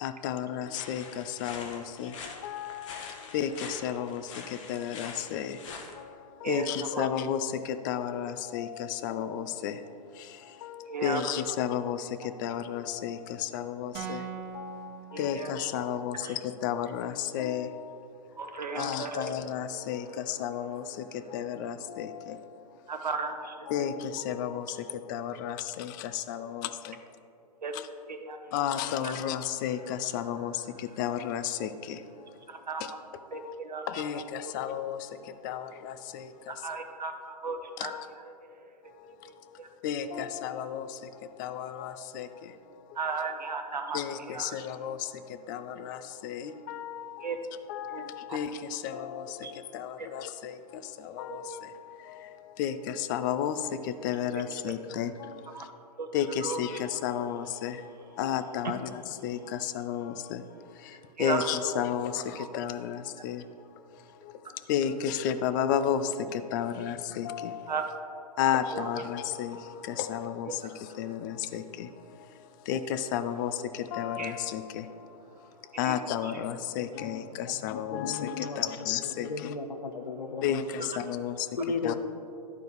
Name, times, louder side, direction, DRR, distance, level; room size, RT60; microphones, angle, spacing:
voice 1, 0.0-5.6 5.9-9.8 10.2-14.2 14.5-18.0 18.7-22.7 23.7-27.0 27.7-27.8 28.5-32.0 32.8-32.9 33.3-33.5 33.9-36.3 37.8-38.0 39.8-42.6 43.9-47.3 47.7-55.7 56.1-57.9 58.1-60.4 60.8-63.4 64.2-64.4 64.7-67.7 68.4-71.9 72.7-75.3 75.8-79.5 80.4-81.5 81.8-81.9, left 9 dB, 30° left, 11 dB, 0.4 m, -33 dB
sound 1, 0.7-5.9, left 4 dB, 50° left, 1.1 m, -44 dB
voice 2, 6.4-7.1 10.9-11.3 15.1-15.5 16.1-16.4 18.4-20.8 21.2-21.4 22.9-23.9 27.6-27.7 28.1-28.6 29.0-29.1 30.4-30.5 32.5-33.0 33.3-33.8 34.1-34.5 35.0-35.1 36.5-38.9 39.2-39.7 42.9-44.6 47.2-47.4 47.9-48.4 49.4-49.5 50.0-50.1 51.3-51.4 54.2-54.8 55.5-55.7 56.0-58.2 58.6-58.7 59.2-59.4 61.2-61.7 62.4-62.5 67.7-67.9 68.4-70.0 70.5-71.2 73.3-73.5 74.2-74.3 75.3-75.4 75.8-76.4, right 4 dB, 80° right, 6 dB, 0.8 m, -37 dB
sound 2, 13.9-16.0, right 7 dB, 30° right, 1.2 m, -41 dB
voice 3, 77.4-80.9 81.6-82.0, left 4 dB, 70° left, 7 dB, 0.9 m, -36 dB
12.5 x 4.5 x 3.1 m, 2.6 s
figure-of-eight pair, 120°, 21 cm